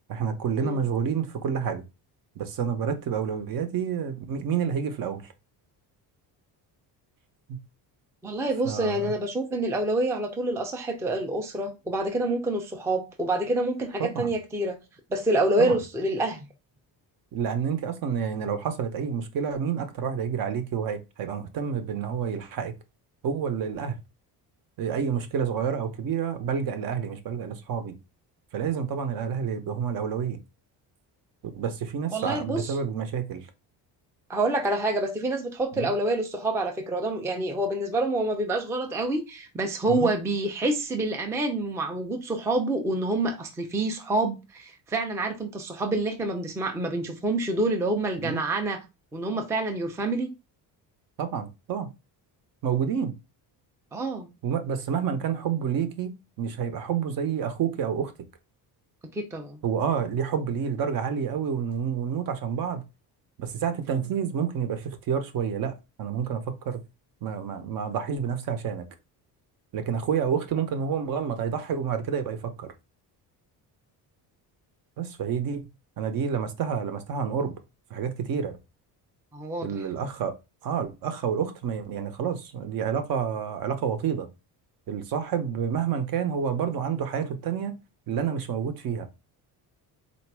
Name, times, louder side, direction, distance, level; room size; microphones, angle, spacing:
voice 1, 0.1-1.8 2.4-5.3 7.5-7.6 8.6-9.1 14.0-14.3 15.6-15.8 17.3-22.7 23.2-24.0 24.8-27.9 28.5-30.4 31.5-33.5 35.8-35.9 39.9-40.1 48.2-48.4 51.2-51.9 52.6-53.1 54.4-58.1 59.6-62.8 63.4-66.8 67.2-68.8 69.7-72.7 75.0-75.7 76.0-77.5 77.9-78.6 79.6-80.4 80.6-84.3 84.9-87.8 88.1-89.1, right 7 dB, 55° right, 0.8 m, -29 dB
voice 2, 8.2-14.8 15.1-16.5 32.1-32.7 34.3-48.8 49.1-50.3 53.9-54.3 59.1-59.6 79.3-79.7, right 2 dB, 5° right, 0.4 m, -27 dB
4.1 x 2.5 x 4.5 m
cardioid pair, 165°, 42 cm